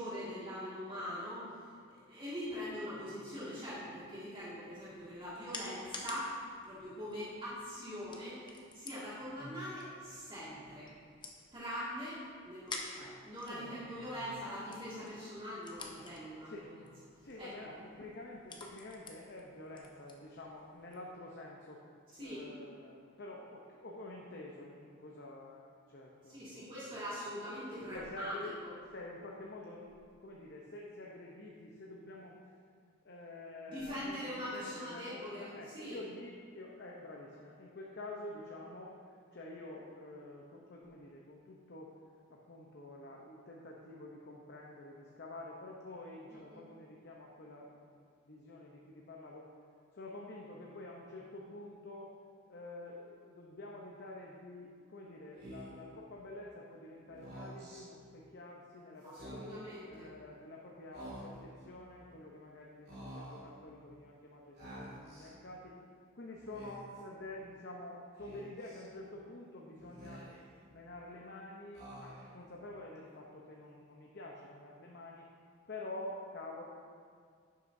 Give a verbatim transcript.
dell'animo umano e mi prendo una posizione, certo, perché ritengo per esempio che la violenza, proprio come azione, sia da condannare sempre, tranne nel concetto. Non la ritengo violenza, la difesa personale non la ritengo una violenza. Sì, tecnicamente, tecnicamente è violenza, diciamo, nell'altro senso. Sì. Eh, però ho, ho inteso in cosa... Cioè, sì, sì, questo è assolutamente pragmatico. Se in qualche modo, come dire, se si è aggrediti, se dobbiamo... Eh, difendere una persona debole, eh, sì. Io, io, eh, bravissima. In quel caso, diciamo, cioè io, eh, come dire, con tutto appunto la, il tentativo di comprendere, di scavare, però poi, diciamo, quando mi richiamo a quella visione di cui vi parlavo, sono convinto che poi a un certo punto eh, dobbiamo evitare di, come dire, la, la troppa bellezza può diventare un specchiarsi nella propria, eh, nella propria concezione, quello che magari veniva chiamato i mercati. Quindi sono, diciamo, sono delle idee che a un certo punto bisogna menare le mani, consapevole del fatto che non, non mi piace menare le mani, però, cavolo,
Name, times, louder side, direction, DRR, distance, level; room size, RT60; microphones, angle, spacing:
voice 1, 0.0-6.3 6.6-10.9 11.5-16.7 17.4-17.7 22.2-22.4 26.2-28.3 28.6-28.7 33.7-36.0 46.3-46.6 59.0-60.1, equal, 25° right, -10 dB, 2.1 m, -43 dB
sound 1, 4.7-21.1, left 3 dB, 20° left, 0.7 m, -51 dB
voice 2, 13.5-14.0 16.5-16.7 17.2-21.8 22.2-26.9 27.9-28.6 28.9-32.4 33.0-39.0 39.3-42.0 42.3-49.5 49.9-52.1 52.5-59.4 59.9-65.7 66.1-70.3 70.7-75.3 75.7-76.6, left 2 dB, 50° left, -2 dB, 0.7 m, -48 dB
Speech, 55.4-55.9 57.1-57.9 59.1-59.7 60.9-61.6 62.9-63.5 64.6-65.3 66.4-67.0 68.2-68.9 69.8-70.6 71.7-72.4, right 1 dB, 50° right, 2.3 m, -49 dB
11.0 x 7.8 x 2.7 m, 2.1 s
head